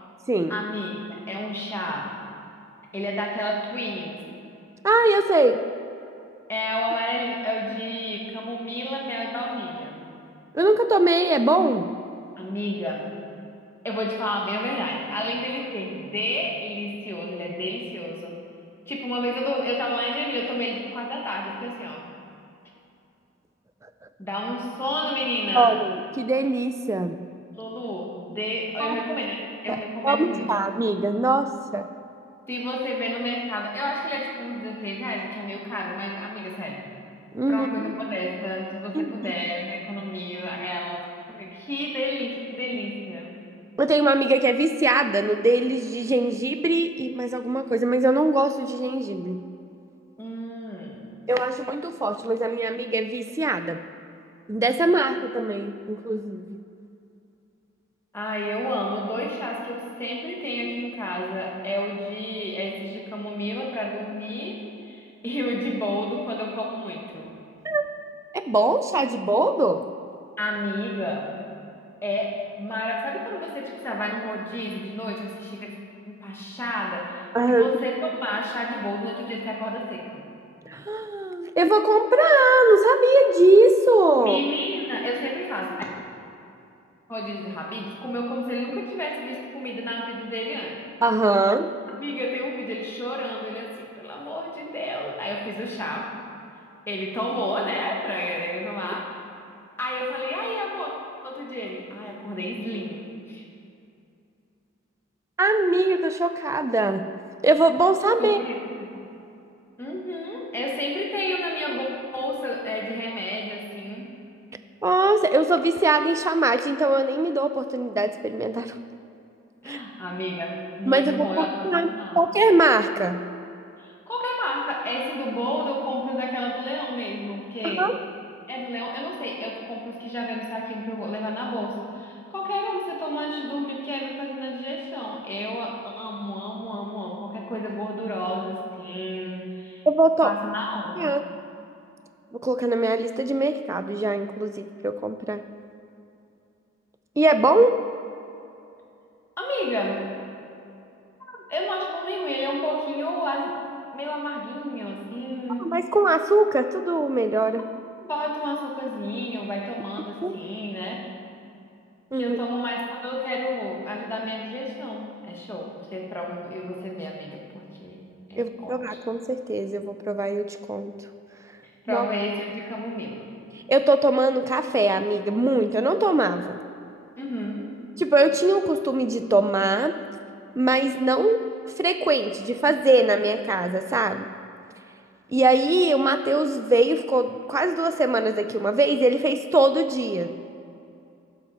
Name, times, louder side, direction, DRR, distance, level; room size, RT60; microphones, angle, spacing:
voice 1, 0.5-2.1 2.9-4.2 6.5-10.1 12.4-13.1 13.8-18.4 18.9-22.1 24.2-25.8 27.5-30.6 32.5-36.9 37.5-43.4 50.2-51.1 58.1-67.4 70.4-71.4 72.0-75.8 76.1-80.2 84.2-85.8 87.1-90.8 91.9-96.1 96.9-99.1 99.8-101.0 101.2-103.4 108.2-109.1 109.8-111.9 112.1-114.1 119.6-122.2 123.8-127.9 128.5-139.8 140.2-141.2 149.4-150.1 151.3-153.5 153.9-155.7 158.0-161.0 162.1-168.0 168.3-168.8 171.8-173.3 177.2-177.7, left 1 dB, 10° left, -2 dB, 1.3 m, -30 dB
voice 2, 4.8-5.6 10.5-11.9 25.5-27.1 28.8-28.9 30.0-31.9 37.3-37.9 38.9-39.1 43.8-49.4 51.3-53.8 54.5-56.6 67.6-67.9 68.3-69.8 77.3-77.7 80.7-84.4 91.0-91.7 105.4-107.1 107.4-108.4 114.8-118.8 119.7-119.8 120.9-121.9 122.2-123.2 127.6-128.0 139.9-140.3 141.0-141.2 142.4-145.4 147.2-147.7 155.6-157.6 160.2-160.4 162.1-162.4 168.4-170.9 171.9-172.1 173.7-176.6 178.0-179.9 180.6-181.4 181.8-184.2 185.3-190.3, right 2 dB, 15° right, 10 dB, 0.3 m, -21 dB
11.5 x 7.7 x 4.3 m, 2.7 s
head